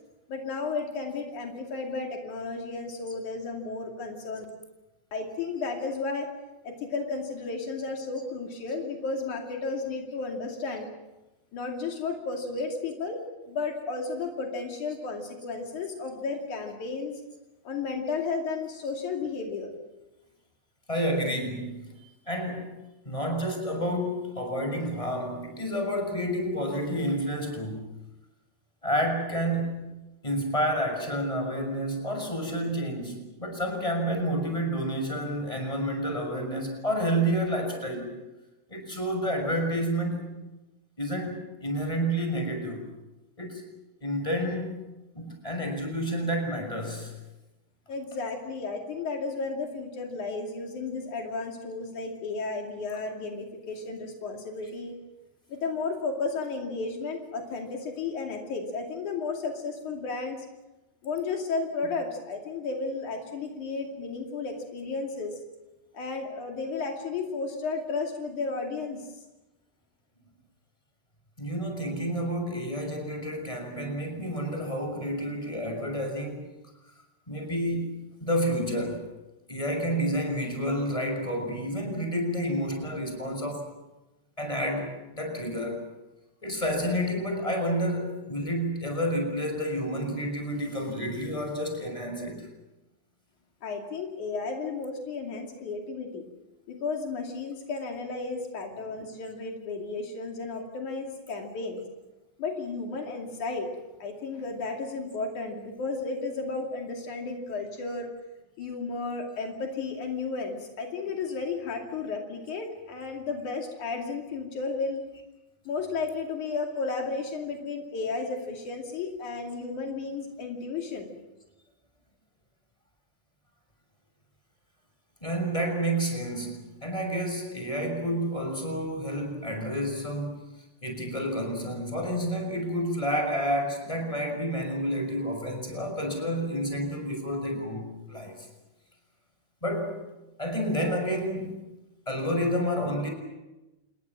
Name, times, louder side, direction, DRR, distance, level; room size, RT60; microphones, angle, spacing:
voice 1, 0.3-4.5 5.1-6.3 6.6-10.9 11.5-17.2 17.6-19.7 47.9-54.9 55.5-60.5 61.0-65.4 65.9-69.1 93.6-96.2 96.7-101.8 102.4-108.1 108.6-115.0 115.7-121.1, left 4 dB, 80° left, 2 dB, 4.0 m, -33 dB
voice 2, 20.9-22.7 23.0-27.9 28.8-29.9 30.2-38.1 38.7-40.2 41.0-42.9 43.4-43.6 44.0-44.8 45.1-47.1 71.4-76.4 77.3-79.0 79.5-83.7 84.4-85.8 86.4-92.5 98.8-98.9 125.2-138.5 139.6-140.0 140.4-141.6 142.1-143.1, equal, 10° left, 3 dB, 6.5 m, -30 dB
28.0 x 21.0 x 7.5 m, 1.0 s
omnidirectional pair, 3.4 m